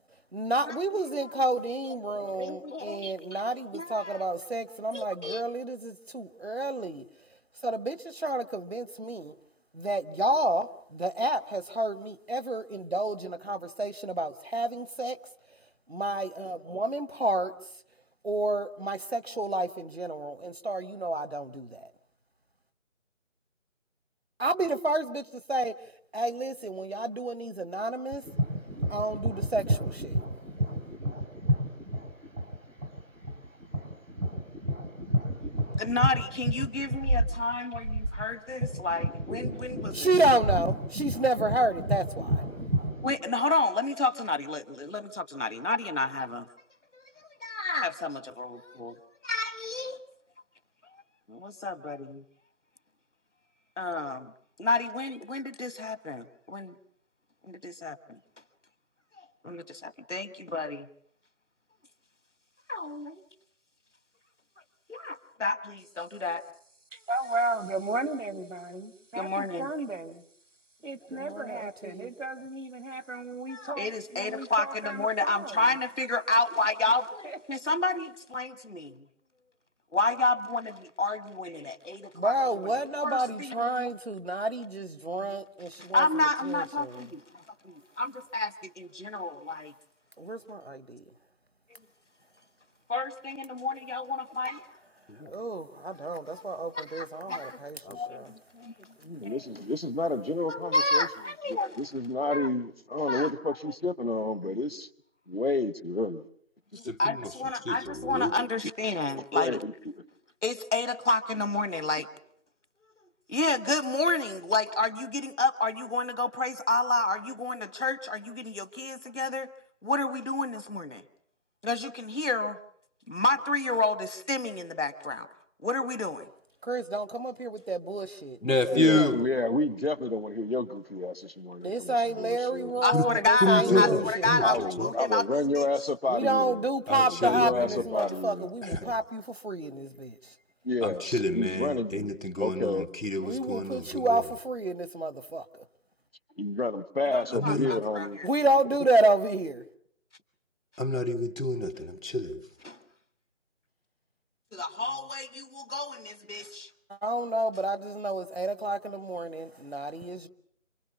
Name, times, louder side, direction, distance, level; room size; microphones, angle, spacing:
voice 1, 0.3-7.0 7.6-9.3 9.7-15.2 15.9-17.5 18.2-21.9 24.4-25.7 26.1-28.2 28.9-30.2 39.9-42.4 71.1-72.1 82.1-87.1 90.2-91.0 95.3-98.3 126.6-129.1 131.6-134.4 136.1-140.3 143.2-145.6 148.2-149.6 156.9-160.3, right 1 dB, 55° right, 1.0 m, -30 dB
voice 2, 2.3-3.4 3.7-4.2 4.9-5.4 35.8-40.1 43.0-46.5 46.9-49.0 49.2-50.0 51.3-52.2 53.8-54.3 54.6-56.8 57.5-58.2 59.4-60.9 62.7-63.2 64.9-66.4 69.2-69.7 73.5-79.0 79.9-82.3 83.0-83.9 85.2-85.3 85.8-89.7 91.7-91.8 92.9-94.6 96.7-97.6 97.9-98.9 99.2-99.4 100.5-101.8 102.2-102.5 103.1-103.5 104.4-104.6 107.0-109.6 110.4-112.1 113.3-119.5 119.8-121.0 121.6-122.6 123.1-125.3 125.6-126.3 132.8-135.7 138.0-138.2 147.1-148.3 152.6-152.8 154.5-156.7, left 2 dB, 65° left, 1.4 m, -30 dB
sound 1, 28.1-43.1, equal, 90° right, 5.3 m, -30 dB
voice 3, 66.9-70.2 70.8-75.8 77.2-77.4 77.7-77.8, right 2 dB, 75° right, 1.7 m, -35 dB
voice 4, 99.0-101.1 101.5-104.9 105.3-106.3 109.1-109.7 128.7-132.7 133.7-134.0 134.4-136.6 136.9-138.5 140.6-142.1 142.4-142.9 146.4-148.2, left 2 dB, 50° left, 0.9 m, -30 dB
voice 5, 106.8-107.3 107.6-108.3 128.4-129.2 132.9-133.1 133.4-134.5 134.8-134.9 136.9-137.8 138.6-138.8 140.8-144.2 147.3-147.7 150.8-151.7 152.0-152.4, left 1 dB, 85° left, 2.8 m, -28 dB
27.5 x 21.0 x 7.1 m
figure-of-eight pair, 180°, 39 cm